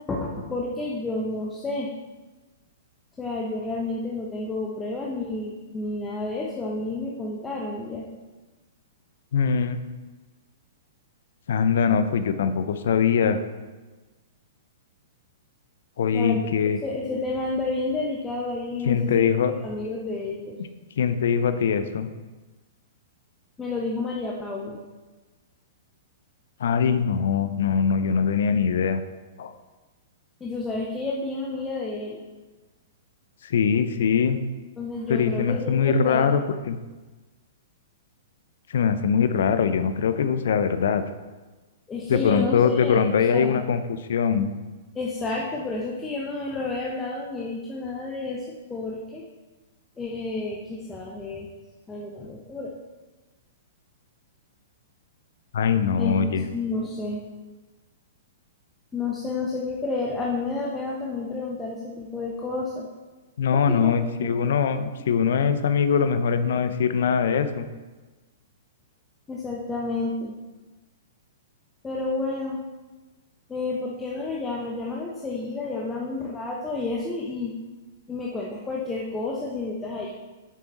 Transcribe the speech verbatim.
porque yo no sé. O sea, yo realmente no tengo pruebas ni, ni nada de eso. A mí me contaron ya. Mm, anda, no, pues yo tampoco sabía. Oye, La ¿y verdad que qué? ese, ese tema anda bien delicado ahí, no ¿Quién sé te si con los dijo, amigos de ellos. quién te dijo a ti eso? Me lo dijo María Paula. Ay, no, no, no, yo no tenía ni idea. Y tú sabes que ella es bien amiga de él. Sí, sí, Entonces pero yo y se creo me que hace sí es muy raro verdad. porque se me hace muy raro, yo no creo que eso sea verdad. Es De que yo no pronto, de sé, pronto o ahí hay una sea, confusión. exacto, por eso es que yo no lo he hablado ni he dicho nada de eso, porque eh, quizás es alguna locura. Ay, no, Entonces, oye. no sé, no sé, no sé qué creer. A mí me da pena también preguntar ese tipo de cosas, No, porque no, y no, si uno, si uno es amigo, lo mejor es no decir nada de eso. exactamente. Pero bueno, eh, ¿por qué no le llamas? Llámalo enseguida y hablamos un rato y eso, y, y me cuentas cualquier cosa si necesitas ayuda.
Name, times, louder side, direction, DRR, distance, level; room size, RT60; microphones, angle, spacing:
voice 1, 0.1-1.9 3.2-8.0 16.1-16.5 16.8-19.2 19.6-20.6 23.6-24.8 30.4-32.2 34.8-36.3 41.9-43.0 43.3-43.6 44.9-49.2 50.0-51.5 51.9-52.7 56.0-56.2 56.5-57.2 58.9-62.9 63.5-64.0 64.2-64.3 69.3-70.3 71.8-72.6 73.5-77.5 78.1-80.1, left 3 dB, 15° left, -3 dB, 1.0 m, -30 dB
voice 2, 9.3-9.8 11.5-13.4 16.0-16.8 18.8-19.5 21.0-22.1 26.6-29.0 29.4-29.5 33.4-34.4 35.1-36.4 36.7-36.8 38.7-41.0 42.1-44.5 55.5-56.4 63.4-67.6, left 6 dB, 60° left, 10 dB, 0.6 m, -22 dB
7.5 x 7.0 x 4.1 m, 1.2 s
figure-of-eight pair, 110°, 0 cm